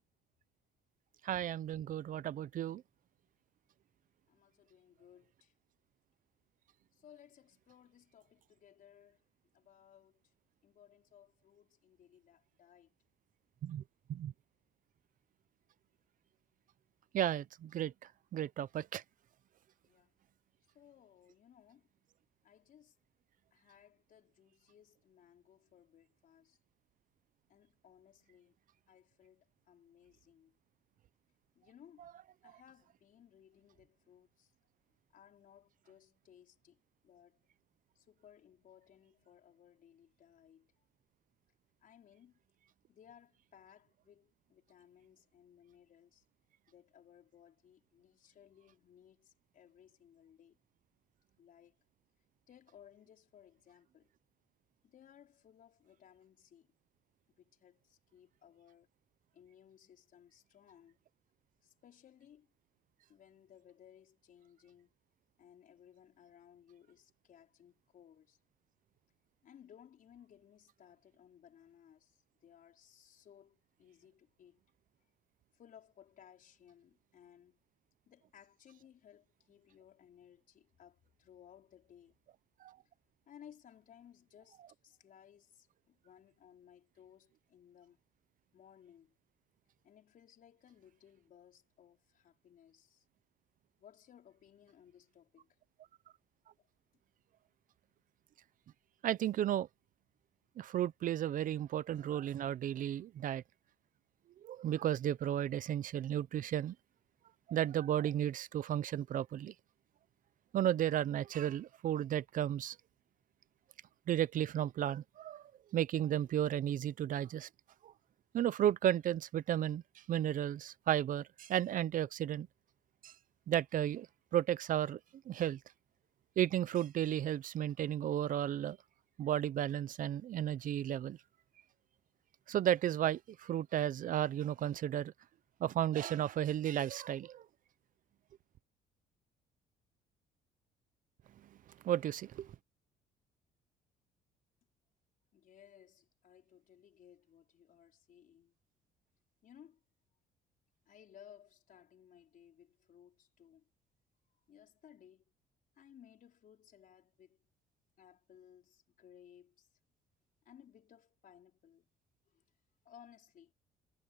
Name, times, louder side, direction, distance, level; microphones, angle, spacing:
voice 1, 1.2-2.8 13.6-13.8 14.1-14.3 17.1-17.9 18.3-19.0 82.6-82.8 99.0-99.7 100.6-103.4 104.4-106.7 107.5-109.5 110.5-112.8 114.1-115.4 115.7-117.5 117.8-117.9 118.3-119.8 120.1-122.5 123.0-123.1 123.5-124.1 124.3-125.0 125.3-125.6 126.4-128.8 129.2-131.2 132.5-135.1 135.6-137.4 141.8-142.5, right 11 dB, 55° right, 0.6 m, -33 dB
voice 2, 4.3-5.5 6.9-9.2 9.5-10.3 10.6-12.9 19.8-20.1 20.7-21.9 22.4-23.0 23.5-26.6 27.5-28.6 28.9-30.6 31.5-32.1 32.4-34.5 35.1-37.4 37.9-40.9 41.8-42.4 42.9-46.2 46.7-50.6 51.4-51.8 52.5-54.1 54.8-56.7 57.3-58.9 59.3-61.0 61.6-62.5 63.1-64.9 65.4-68.4 69.4-74.6 75.5-77.6 78.1-82.2 83.3-88.0 88.5-89.1 89.8-93.0 93.8-95.5 96.6-96.7 145.3-148.6 149.4-149.8 150.9-153.7 154.5-155.2 155.8-157.4 158.0-159.7 160.4-161.9 162.3-162.4 162.8-163.5, left 9 dB, 55° left, 4.7 m, -61 dB
cardioid pair, 110°, 17 cm